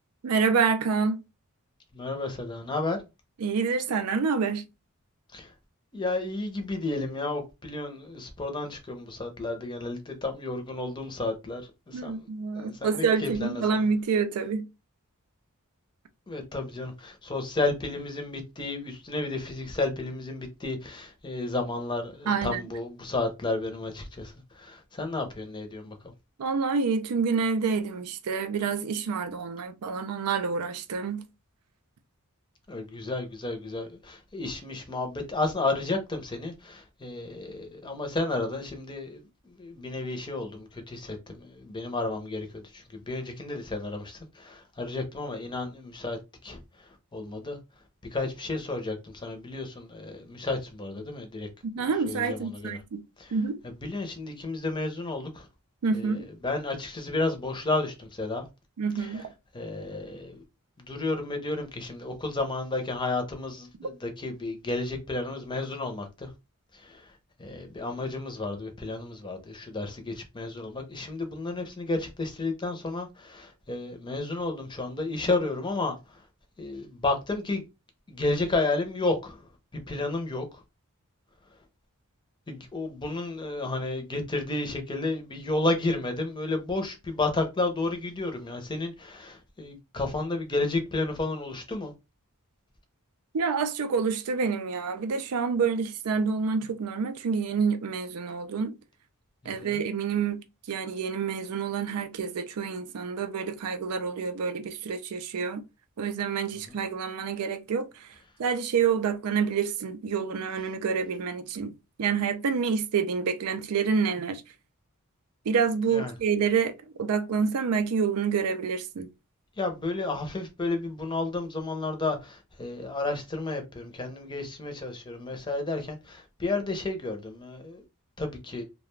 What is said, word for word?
Merhaba Erkan. Merhaba Seda, ne haber? İyidir, senden ne haber? Ya iyi gibi diyelim ya. O biliyorsun spordan çıkıyorum bu saatlerde. Genellikle tam yorgun olduğum saatler. Hı Sen hı. sen de Sosyal keyifler pillik nasıl? falan bitiyor tabii. Evet tabii canım. Sosyal pilimizin bittiği, üstüne bir de fiziksel pilimizin bittiği e, zamanlar e, tam Aynen. bu bu saatler benim açıkçası. Sen ne yapıyorsun, ne ediyorsun bakalım? Vallahi iyi. Tüm gün evdeydim işte. Biraz iş vardı online falan. Onlarla uğraştım. Evet, güzel güzel güzel. İşmiş muhabbet. Aslında arayacaktım seni. Ee, ama sen aradın. Şimdi bir nevi şey oldum. Kötü hissettim. Benim aramam gerekiyordu çünkü. Bir öncekinde de sen aramıştın. Arayacaktım ama inan müsaitlik olmadı. Birkaç bir şey soracaktım sana. Biliyorsun, e, müsaitsin bu arada değil mi? Direkt Aha, söyleyeceğim müsaitim ona göre. müsaitim. Hı hı. Ya biliyorsun, şimdi ikimiz de mezun olduk. Hı Ee, hı. Ben açıkçası biraz boşluğa düştüm Seda. Hı hı. Ee, Duruyorum ve diyorum ki şimdi okul zamanındayken hayatımızdaki bir gelecek planımız mezun olmaktı. Ee, bir amacımız vardı, bir planımız vardı. Şu dersi geçip mezun olmak. E şimdi bunların hepsini gerçekleştirdikten sonra e, mezun oldum şu anda. İş arıyorum ama e, baktım ki gelecek hayalim yok. Bir planım yok. E, O bunun e, hani getirdiği şekilde bir yola girmedim. Öyle boş bir bataklığa doğru gidiyorum ya. Senin e, kafanda bir gelecek planı falan oluştu mu? Ya az çok oluştu benim ya. Bir de şu an böyle hislerde olman çok normal. Çünkü yeni mezun oldun. Hı E, ve hı. eminim yani yeni mezun olan herkeste, çoğu insanda böyle kaygılar oluyor. Böyle bir süreç yaşıyor. O yüzden bence Hı hiç hı. kaygılanmana gerek yok. Sadece şeye odaklanabilirsin. Yolunu, önünü görebilmen için. Yani hayatta ne istediğin, beklentilerin neler. Biraz bu Yani şeylere odaklansan belki yolunu görebilirsin. ya böyle hafif böyle bir bunaldığım zamanlarda e, araştırma yapıyorum. Kendimi geliştirmeye çalışıyorum vesaire derken bir yerde şey gördüm. E, tabii ki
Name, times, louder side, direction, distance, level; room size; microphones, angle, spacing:
voice 1, 0.2-1.2 3.4-4.6 11.9-14.6 22.3-22.6 26.4-31.3 51.6-53.0 53.3-53.6 55.8-56.3 58.8-59.3 63.8-63.9 93.3-98.8 99.5-105.6 106.0-108.1 108.4-111.7 112.0-114.4 115.5-116.7 117.0-119.1, right 5 dB, 85° right, 0.4 m, -27 dB
voice 2, 1.9-3.0 5.3-5.5 5.9-11.6 11.9-12.2 12.5-13.8 16.3-25.9 32.7-46.6 47.1-47.6 48.1-51.5 51.8-52.8 53.2-53.4 53.6-55.5 55.9-58.4 59.0-59.1 59.5-60.4 60.9-66.3 66.7-67.1 67.4-76.2 76.6-77.6 78.1-80.5 82.5-91.9 99.4-99.8 106.7-106.8 115.9-116.1 119.6-127.8 128.2-128.6, left 2 dB, 20° left, 0.6 m, -32 dB
2.4 x 2.2 x 3.1 m
head